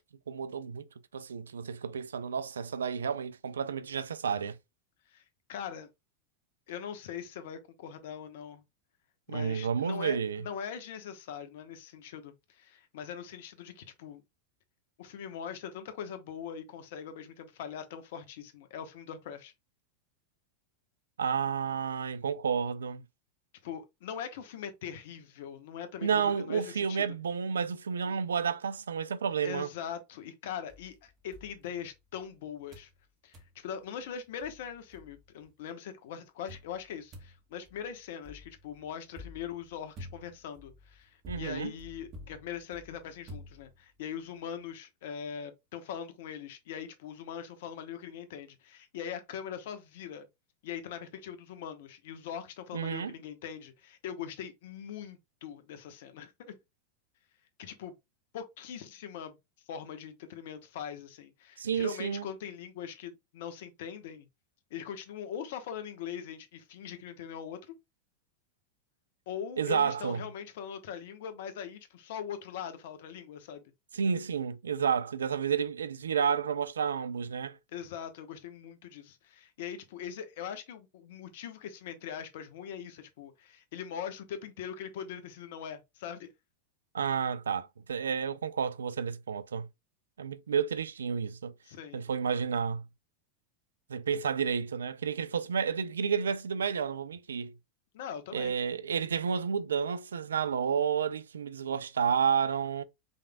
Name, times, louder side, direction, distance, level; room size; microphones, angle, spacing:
voice 1, 0.3-0.8 1.1-4.6 9.3-10.4 21.2-23.0 26.0-29.7 41.3-41.7 52.7-53.1 61.6-62.3 69.6-70.2 73.9-77.6 86.9-89.7 90.2-91.5 91.9-92.9 93.9-97.5 98.3-102.8, right 7 dB, 85° right, 0.4 m, -31 dB
voice 2, 5.5-5.9 6.7-8.6 9.3-14.2 15.0-19.5 23.6-27.0 29.4-32.9 33.2-50.3 50.6-56.6 57.6-57.9 58.3-59.3 59.7-64.3 64.7-67.8 69.3-73.6 77.7-86.3 91.7-92.0 97.9-98.5, left 8 dB, 65° left, 1.1 m, -41 dB
sound 1, 30.7-32.3 32.7-33.0 33.3-33.6 34.1-34.2 34.4-35.5 36.5-44.1, left 2 dB, 40° right, 1.7 m, -50 dB
5.3 x 3.3 x 2.3 m
hypercardioid pair, 95°, 0 cm